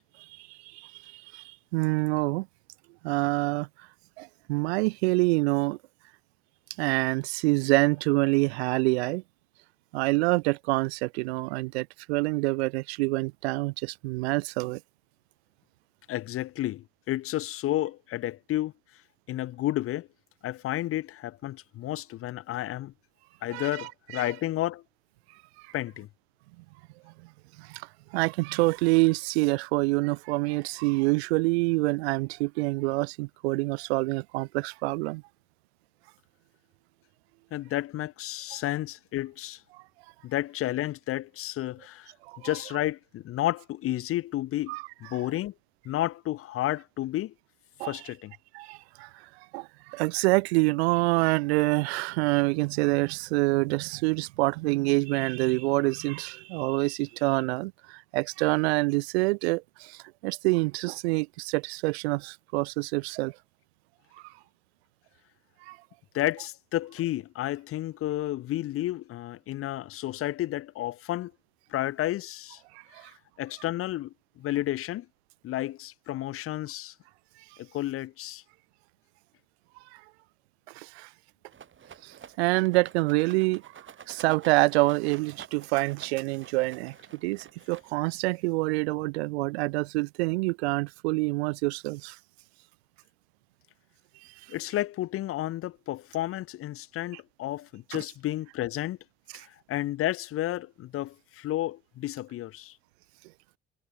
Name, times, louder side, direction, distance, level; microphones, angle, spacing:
voice 1, 0.2-2.5 3.0-3.7 4.2-5.8 6.8-9.2 9.9-14.8 23.5-24.3 27.6-35.2 39.7-39.8 42.2-42.5 44.7-44.8 47.8-48.0 48.5-49.3 49.5-63.3 65.6-65.8 72.7-73.1 79.9-80.0 80.7-81.1 82.0-86.9 87.2-92.2 97.9-98.0 99.3-99.5, right 24 dB, 75° right, 0.5 m, -27 dB
voice 2, 16.1-18.7 19.3-20.1 20.4-22.9 23.4-24.8 25.7-26.1 37.5-39.6 40.2-42.1 42.4-44.8 45.1-45.5 45.9-47.3 47.8-48.3 66.1-71.3 71.7-72.6 73.4-75.1 75.4-76.9 77.6-78.4 94.5-99.0 99.3-102.7, left 14 dB, 45° left, 0.5 m, -31 dB
Rattle, 81.5-88.2, right 8 dB, 35° right, 2.0 m, -50 dB
hypercardioid pair, 55°, 32 cm